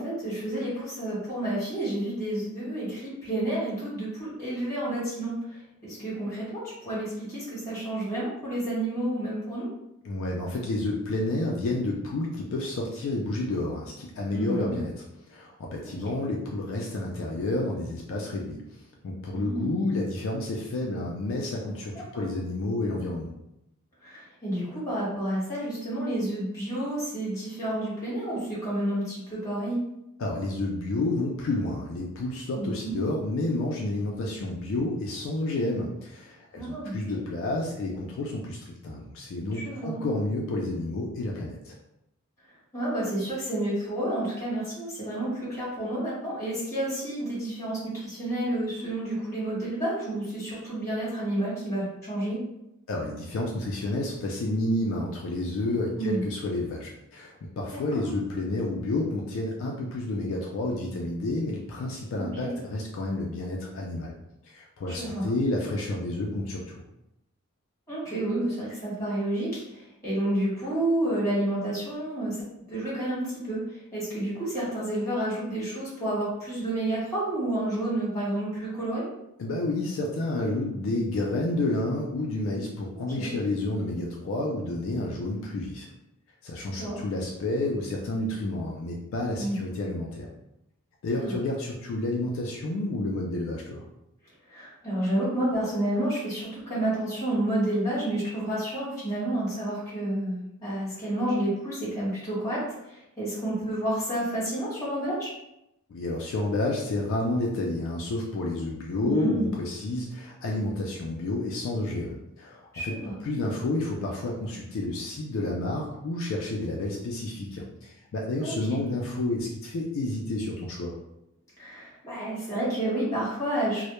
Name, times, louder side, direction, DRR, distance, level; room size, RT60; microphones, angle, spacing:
voice 1, 0.0-9.7 14.3-14.7 15.8-15.9 19.3-19.7 22.1-22.2 24.0-29.8 32.5-33.0 36.5-36.9 39.5-40.0 42.7-52.4 56.0-56.2 57.7-57.8 62.1-62.5 64.9-65.3 67.9-72.4 72.7-79.0 83.1-83.3 86.8-87.0 89.4-89.6 91.2-91.3 94.5-105.3 109.0-109.5 112.7-113.1 118.4-118.5 121.6-123.8, right 1 dB, 15° left, -8 dB, 1.1 m, -30 dB
voice 2, 10.0-14.9 15.3-23.3 30.2-41.7 52.9-64.1 64.4-66.8 79.4-85.9 86.4-90.3 91.0-93.8 105.9-121.0, left 2 dB, 60° left, -1 dB, 0.3 m, -30 dB
2.1 x 2.0 x 2.9 m, 0.86 s
head